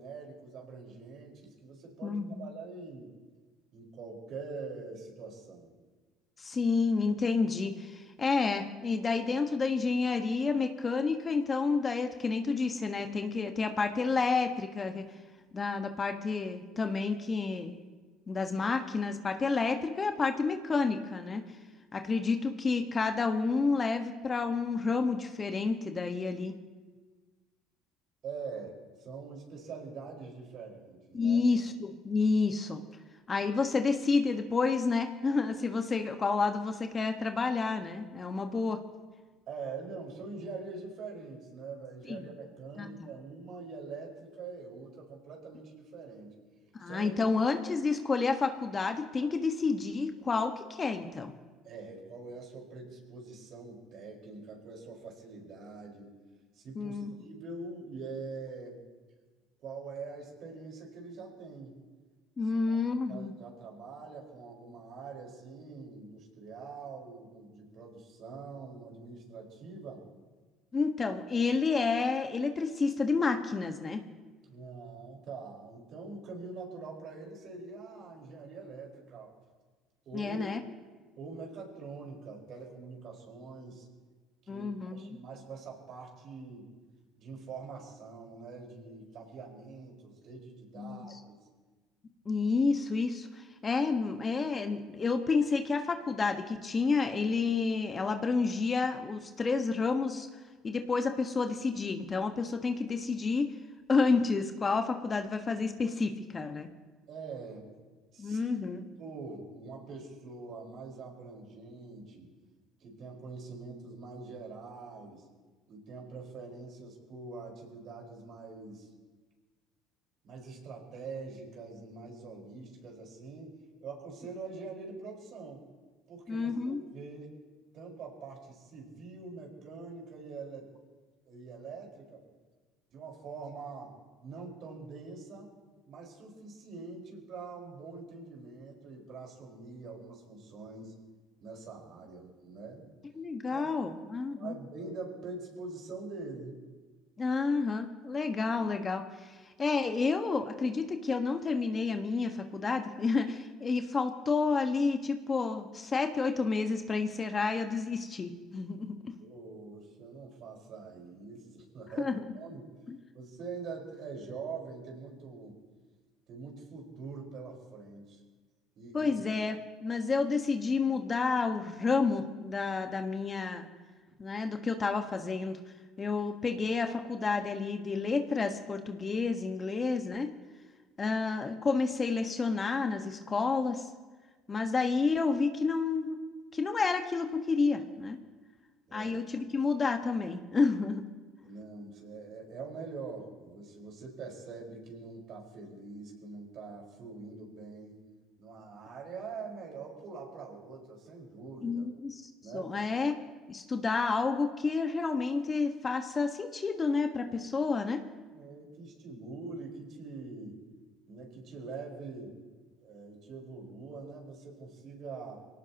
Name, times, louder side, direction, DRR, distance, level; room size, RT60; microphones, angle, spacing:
voice 1, 0.0-3.1 3.7-5.8 28.2-31.4 39.5-46.3 46.8-47.1 51.6-56.1 56.5-58.8 59.6-61.8 62.5-62.8 63.1-70.0 74.4-79.3 80.0-80.5 81.2-83.9 84.5-86.7 87.2-91.4 107.1-107.7 108.1-112.3 112.8-115.2 115.7-118.9 120.2-123.5 123.8-125.6 126.1-127.4 127.7-130.7 131.2-132.3 132.9-133.9 134.2-135.5 135.9-141.0 141.4-142.8 143.5-143.7 144.4-146.6 159.2-162.7 163.1-165.6 166.3-168.2 168.7-169.2 174.1-174.2 176.0-176.2 188.9-189.2 191.4-198.0 198.4-201.9 202.4-202.8 208.3-210.6 211.1-212.4 212.8-215.5, right 4 dB, 55° right, -1 dB, 5.1 m, -44 dB
voice 2, 2.0-2.5 6.4-15.1 15.5-17.8 18.3-21.4 21.9-26.5 31.1-32.8 33.3-38.8 42.1-42.3 42.8-42.9 46.8-51.3 56.7-57.1 62.4-63.3 70.7-74.0 80.1-80.6 84.5-85.2 90.8-91.0 92.2-100.3 100.6-103.5 103.9-106.7 108.2-108.8 126.3-126.8 143.2-144.5 147.2-159.0 162.0-162.4 162.9-163.0 168.9-173.7 174.2-175.6 176.0-180.3 181.0-183.9 184.5-186.2 186.5-188.2 188.9-191.0 201.6-203.2 203.5-208.0, left 4 dB, 30° left, 6 dB, 1.5 m, -30 dB
24.0 x 17.5 x 3.0 m, 1.3 s
hypercardioid pair, 70°, 0 cm